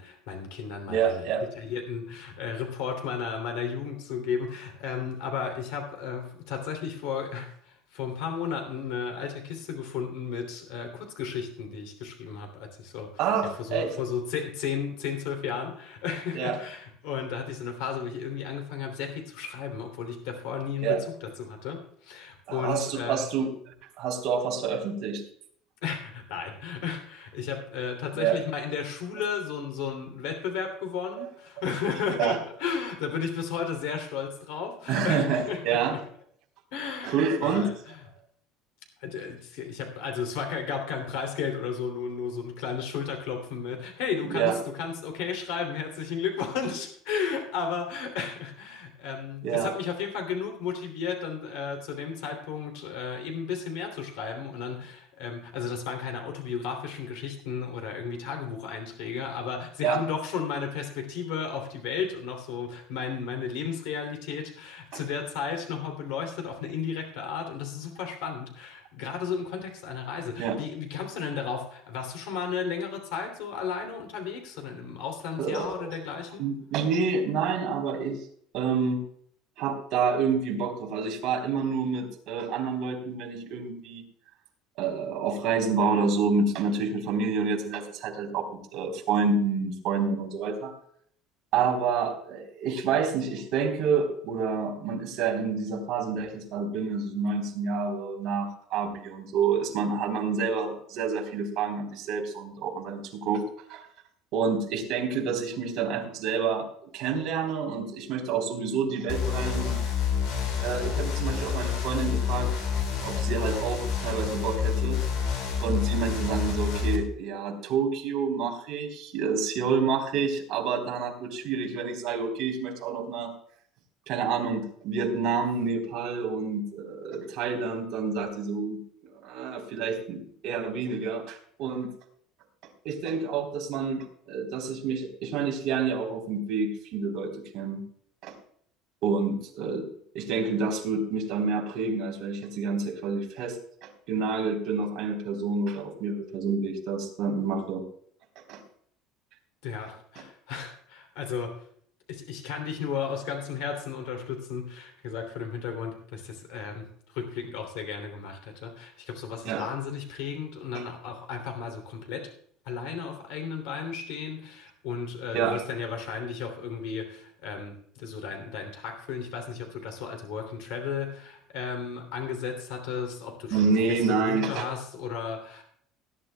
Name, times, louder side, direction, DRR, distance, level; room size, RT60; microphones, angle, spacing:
voice 1, 0.0-13.2 13.6-21.0 21.4-23.2 25.8-36.0 36.7-38.0 39.0-76.5 149.6-151.6 152.1-162.3 162.6-175.6, left 7 dB, 90° left, 4 dB, 2.9 m, -34 dB
voice 2, 0.9-1.4 13.2-13.9 16.3-16.6 20.8-21.0 22.5-23.5 24.0-25.2 28.2-28.4 31.2-31.3 32.1-32.4 34.9-35.9 37.0-37.7 44.3-44.6 49.4-49.7 59.8-60.0 64.9-65.0 70.4-70.6 75.4-75.9 76.4-78.2 78.5-79.0 79.6-84.0 84.8-90.7 91.5-103.4 103.7-103.8 104.3-106.7 106.9-109.8 110.6-112.5 113.0-115.0 115.6-123.4 124.1-128.8 129.2-131.9 132.8-137.8 138.2-138.3 139.0-139.9 140.1-147.8 148.5-148.6 159.4-159.6 160.7-160.8 165.3-165.6 173.5-174.7, right 5 dB, 50° right, 1 dB, 3.7 m, -28 dB
sound 1, 109.1-117.0, left 7 dB, 60° left, 3.5 m, -28 dB
19.5 x 12.0 x 2.3 m, 0.62 s
cardioid pair, 175°, 0 cm